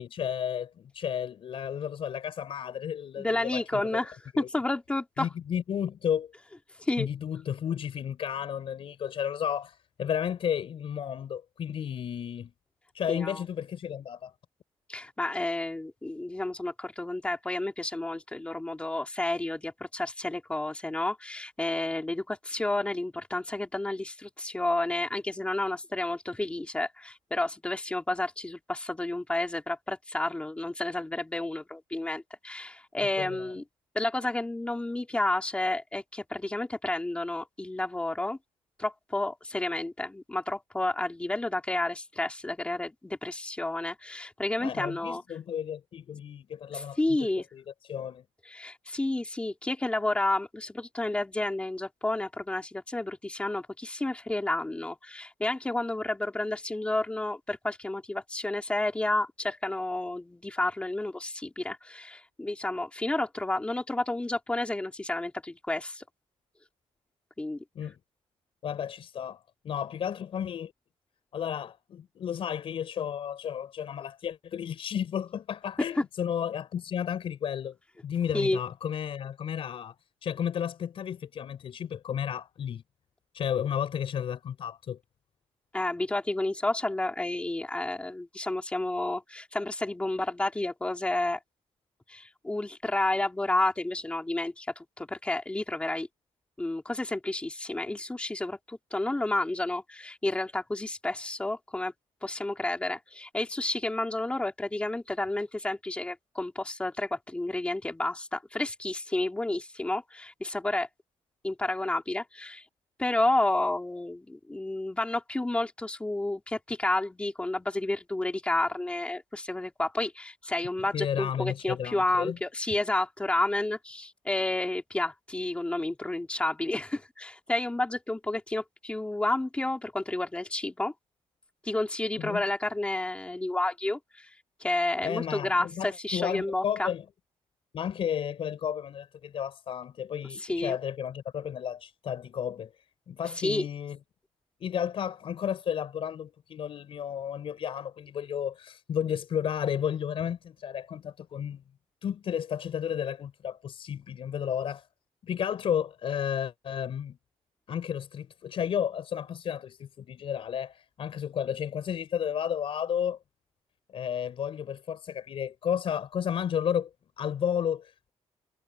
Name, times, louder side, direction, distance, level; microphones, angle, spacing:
voice 1, 0.0-4.0 4.3-4.5 5.2-6.3 7.0-12.5 12.9-14.3 33.0-33.5 44.6-47.6 47.9-48.2 67.7-68.0 68.6-69.4 69.6-70.7 71.3-77.7 78.0-80.0 80.2-82.8 83.3-85.0 120.9-122.4 132.2-132.4 135.0-137.0 137.7-142.7 143.1-144.0 144.6-151.6 152.0-154.8 155.2-157.2 157.7-163.2 163.9-166.9 167.2-168.1, left 9 dB, 55° left, 6.1 m, -32 dB
voice 2, 3.2-5.3 6.8-7.1 13.1-13.4 14.9-33.6 34.0-38.4 38.8-45.2 46.7-47.5 48.5-66.0 67.4-67.6 76.0-76.1 78.3-78.6 85.7-91.4 92.1-96.1 96.6-101.9 102.2-110.9 111.4-112.6 113.0-130.9 131.6-134.3 134.6-136.9 140.4-140.8 143.4-143.7, left 2 dB, 10° left, 3.7 m, -31 dB
cardioid pair, 150°, 11 cm